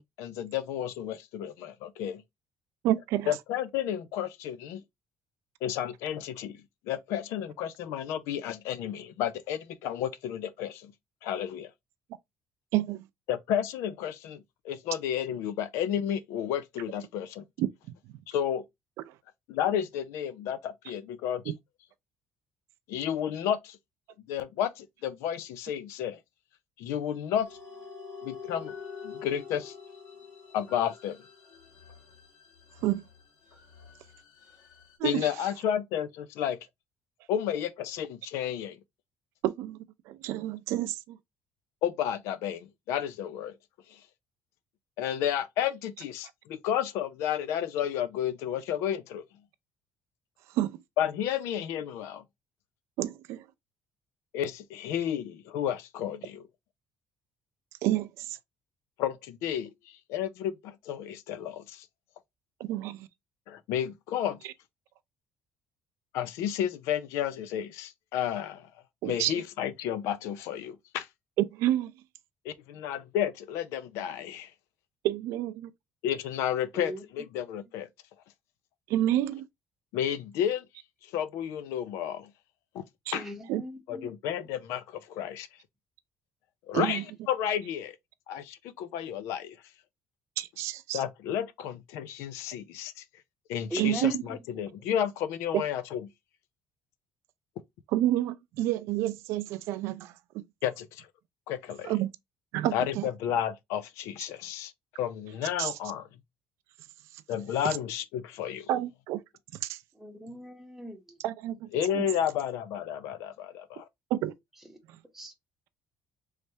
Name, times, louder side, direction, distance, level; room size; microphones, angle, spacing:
voice 1, 0.0-2.2 3.3-4.8 5.6-10.9 11.2-11.7 13.3-17.4 18.3-18.6 19.5-21.4 22.9-23.8 24.3-26.2 26.8-27.6 28.2-28.7 29.0-29.7 30.5-31.2 35.0-36.7 37.3-38.8 41.8-43.6 43.9-44.0 45.0-49.2 51.0-52.2 54.3-56.4 59.0-61.9 63.5-64.4 66.1-68.7 69.0-71.1 72.4-74.5 76.0-77.9 79.9-80.6 81.0-82.3 82.7-82.8 83.1-83.3 83.9-85.5 86.7-87.0 87.3-88.0 88.3-89.6 90.9-93.0 93.5-96.1 100.6-101.1 101.5-102.0 102.7-104.7 105.0-106.1 107.3-108.7 111.7-113.9, left 10 dB, 90° left, 0.5 m, -32 dB
voice 2, 2.8-3.3 12.7-13.0 17.6-17.7 19.1-19.2 21.5-21.6 32.8-33.0 35.0-35.3 39.4-41.2 50.5-50.8 53.0-53.5 57.8-58.4 62.6-63.1 69.0-69.4 71.5-71.9 75.0-75.5 78.9-79.4 83.1-83.2 83.5-83.6 86.7-87.0 90.4-91.0 93.8-94.1 95.5-95.6 97.9-100.4 101.8-102.1 102.5-103.0 105.6-105.7 107.6-107.8 108.7-109.2 109.5-109.8 111.2-111.7 111.9-112.0 114.1-114.3 114.9-115.0, right 14 dB, 85° right, 0.4 m, -29 dB
sound 1, 27.4-35.0, left 5 dB, 70° left, 1.8 m, -46 dB
voice 3, 83.1-84.1 93.7-94.4 109.9-111.2 115.1-115.3, equal, 5° right, 0.9 m, -40 dB
3.3 x 3.2 x 2.7 m
cardioid pair, 145°, 5 cm